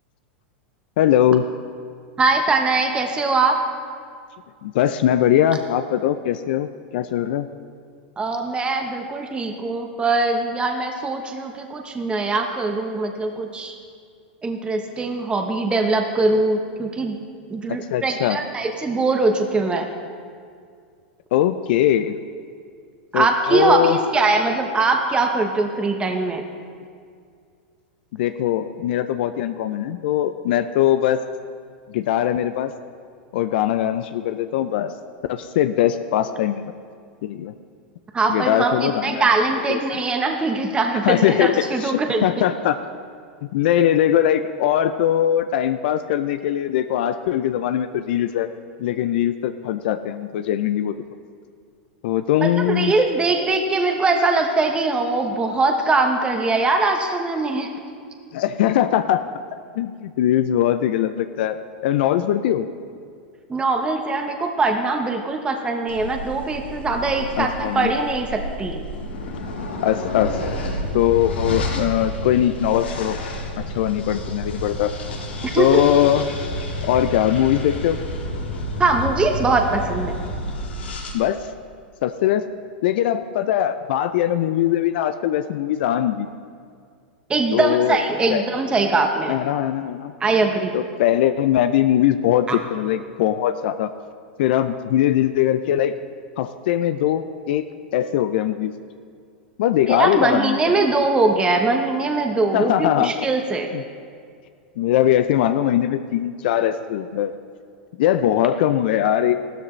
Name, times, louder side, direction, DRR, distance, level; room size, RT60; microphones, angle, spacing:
voice 1, 1.0-1.4 4.6-7.5 17.7-18.4 21.3-22.1 23.1-24.0 28.1-31.2 31.9-32.7 33.3-34.9 35.3-36.7 37.2-37.5 38.3-39.2 39.7-39.8 41.0-42.8 43.5-48.5 48.8-51.0 52.0-52.9 58.3-59.2 59.8-61.6 61.8-62.7 67.4-67.9 69.8-70.4 70.9-73.2 73.6-74.9 75.6-76.2 76.8-78.0 81.1-81.5 82.0-82.5 82.8-86.3 87.5-88.0 88.3-88.4 89.3-90.1 90.7-93.9 94.4-95.9 96.4-97.6 97.9-98.7 99.6-100.8 102.5-103.1 103.7-103.8 104.8-107.4 108.0-109.5, left 11 dB, 65° left, 10 dB, 0.5 m, -21 dB
voice 2, 2.2-3.6 8.2-13.8 14.4-17.2 17.5-19.9 23.1-26.4 38.1-42.3 52.4-57.7 63.5-68.8 75.4-75.8 78.8-80.2 87.3-89.4 90.2-90.7 92.5-92.6 99.9-103.7, right 3 dB, 15° right, 3 dB, 1.0 m, -21 dB
sound 1, 65.9-81.1, left 1 dB, 90° left, 2.0 m, -30 dB
15.0 x 13.0 x 3.2 m, 2.2 s
hypercardioid pair, 110°, 6 cm